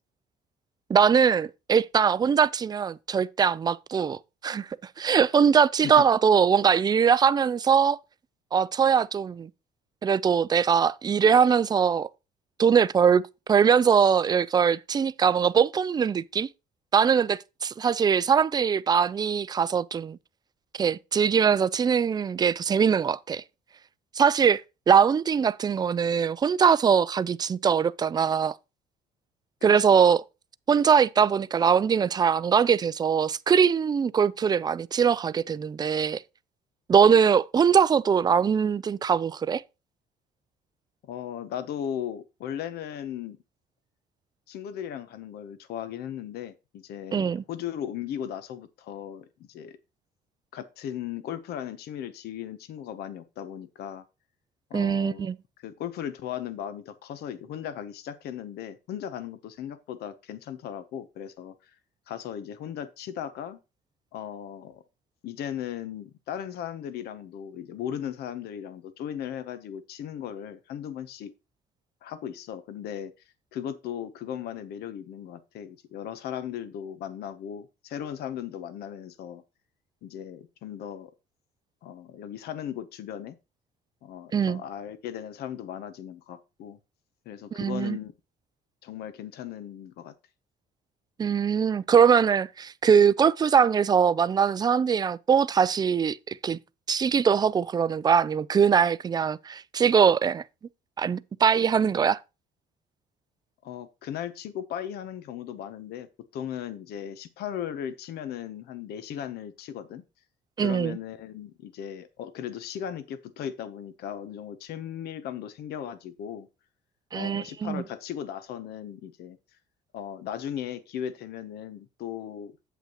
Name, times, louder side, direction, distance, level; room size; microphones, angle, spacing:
voice 1, 0.9-4.7 5.0-8.0 8.5-9.5 10.0-12.1 12.6-13.2 13.5-16.5 16.9-20.2 20.7-23.4 24.2-28.6 29.6-30.2 30.7-36.2 36.9-39.6 47.1-47.4 54.7-55.3 84.3-84.6 87.5-88.0 91.2-96.6 96.9-100.4 101.0-102.2 110.6-111.0 117.1-117.8, right 7 dB, 25° right, 0.4 m, -22 dB
voice 2, 41.0-43.4 44.5-49.8 50.5-54.0 54.7-55.3 55.6-61.8 62.1-63.6 64.1-64.8 65.2-71.3 72.0-73.1 73.5-79.4 80.0-81.1 81.8-83.4 84.0-86.8 87.3-88.1 88.8-90.1 103.6-106.1 106.3-110.0 110.6-116.5 117.1-119.4 119.9-122.6, left 9 dB, 70° left, 0.8 m, -37 dB
8.1 x 8.0 x 3.0 m
cardioid pair, 110°, 17 cm